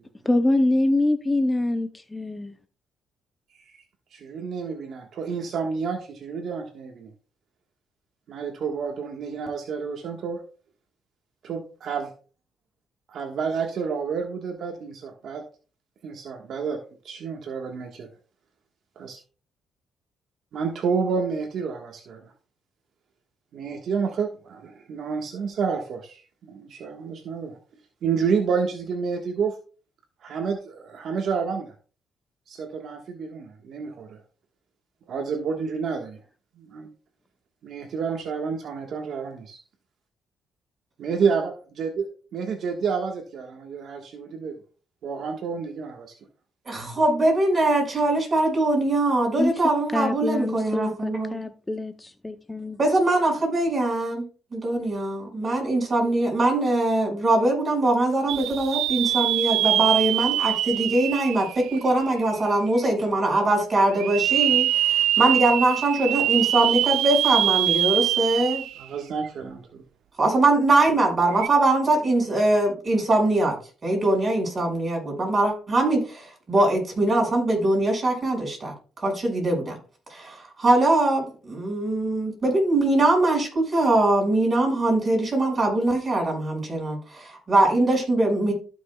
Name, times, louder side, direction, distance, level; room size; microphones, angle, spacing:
voice 1, 0.3-2.5 49.4-49.5 49.9-52.8, left 2 dB, 15° left, 0.6 m, -25 dB
voice 2, 4.1-7.1 8.3-10.4 11.4-12.1 13.1-15.4 16.0-16.8 17.0-18.1 19.1-19.2 20.5-22.2 23.5-27.6 28.0-29.6 30.2-31.7 32.5-34.2 35.1-36.2 36.6-36.9 37.6-39.6 41.0-44.5 45.0-46.1 68.8-69.8, right 5 dB, 65° right, 1.4 m, -29 dB
voice 3, 46.7-51.4 52.8-54.2 54.5-68.6 70.2-73.6 73.8-78.7 79.0-79.8 80.1-88.5, right 2 dB, 35° right, 5.4 m, -22 dB
sound 1, 58.3-62.2 62.8-62.9 63.9-68.9 69.3-69.4 71.3-71.5, right 12 dB, 85° right, 0.3 m, -24 dB
15.0 x 6.2 x 2.3 m
cardioid pair, 90°, 0 cm